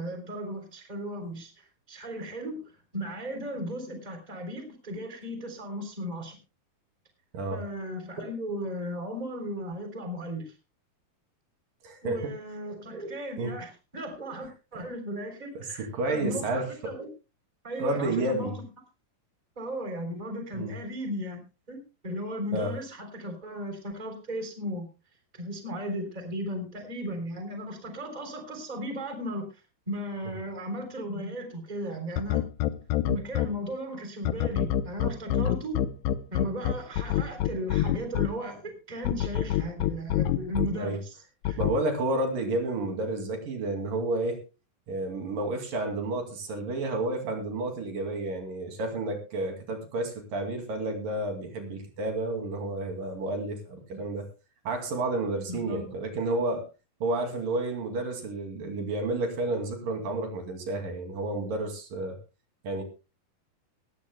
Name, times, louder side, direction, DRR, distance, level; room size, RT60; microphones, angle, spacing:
voice 1, 0.0-2.6 2.9-6.4 7.5-10.5 12.0-17.1 17.6-18.5 19.5-21.4 21.7-24.9 25.3-32.4 33.1-35.8 36.3-41.2 41.4-41.6 55.5-56.2, equal, 10° right, 6 dB, 3.1 m, -36 dB
voice 2, 11.8-12.3 13.4-13.5 14.8-14.9 15.6-16.9 17.8-18.6 20.5-20.7 22.5-22.7 40.7-41.0 41.6-44.4 44.9-54.3 54.7-56.7 57.0-62.2 62.6-62.8, right 2 dB, 70° right, 4 dB, 4.1 m, -31 dB
sound 1, 32.2-33.5 34.2-38.3 39.0-40.7 41.4-41.7, left 11 dB, 85° left, 1.6 m, -25 dB
19.5 x 14.0 x 2.2 m, 0.30 s
omnidirectional pair, 4.2 m